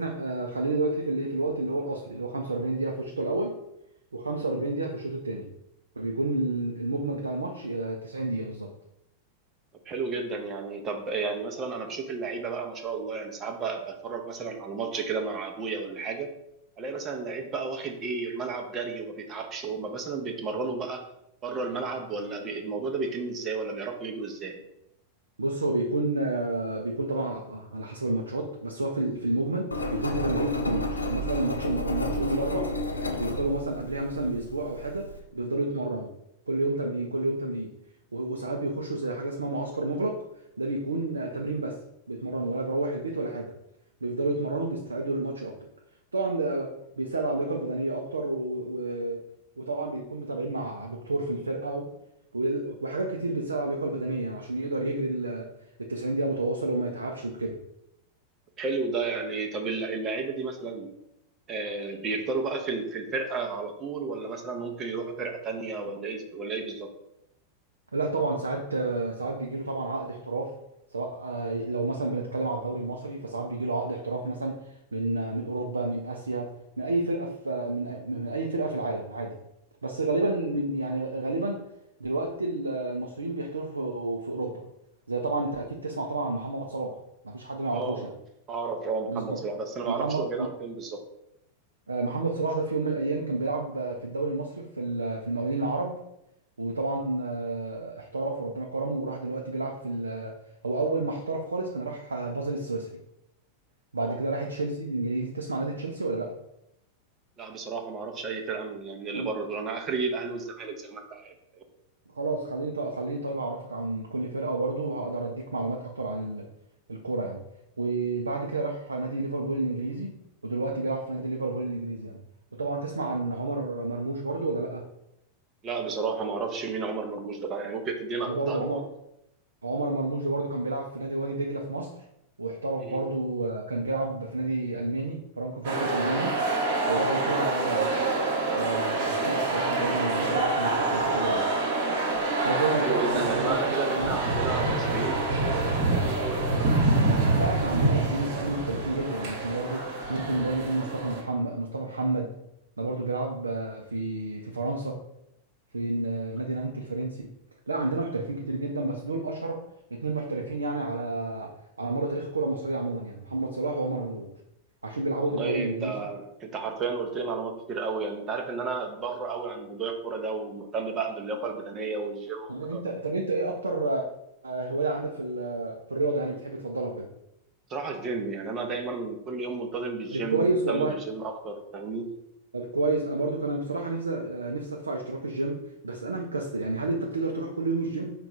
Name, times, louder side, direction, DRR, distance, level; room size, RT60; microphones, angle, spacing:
voice 1, 0.0-3.6 4.1-5.5 6.0-8.7 25.4-32.7 33.2-35.1 35.3-36.1 36.5-37.7 38.1-40.2 40.6-41.8 42.1-43.5 44.0-45.5 46.1-49.2 49.6-51.9 52.3-55.5 55.8-57.6 67.9-70.5 70.9-74.6 74.9-76.5 76.8-79.4 79.8-81.6 82.0-84.6 85.1-87.0 87.2-88.1 89.1-89.4 89.9-90.5 91.9-96.0 96.6-100.3 100.6-102.9 103.9-106.4 109.1-109.3 112.2-116.4 116.9-117.4 117.8-120.1 120.4-122.2 122.5-124.8 128.3-128.8 129.6-131.9 132.4-136.3 136.9-138.1 138.5-141.5 142.4-143.6 143.9-144.2 147.4-152.3 152.8-155.0 155.7-157.3 157.7-159.6 159.9-161.5 161.8-164.3 164.8-165.9 172.5-174.1 174.4-177.1 180.1-180.9 182.5-188.1, right 2 dB, 75° right, 2 dB, 0.4 m, -30 dB
voice 2, 9.9-16.3 16.8-21.0 21.4-24.6 58.6-60.9 61.5-66.9 87.7-88.1 88.5-91.0 104.0-104.3 107.4-111.6 125.6-128.8 132.8-133.0 142.8-145.2 146.1-146.7 165.3-172.8 177.7-182.1, right 4 dB, 30° right, 4 dB, 0.6 m, -32 dB
Engine, 29.7-35.2, left 1 dB, 75° left, 0.5 m, -31 dB
sound 1, 135.6-151.2, right 2 dB, 50° right, 1.1 m, -26 dB
4.6 x 2.3 x 4.0 m, 0.82 s
figure-of-eight pair, 90°, 0 cm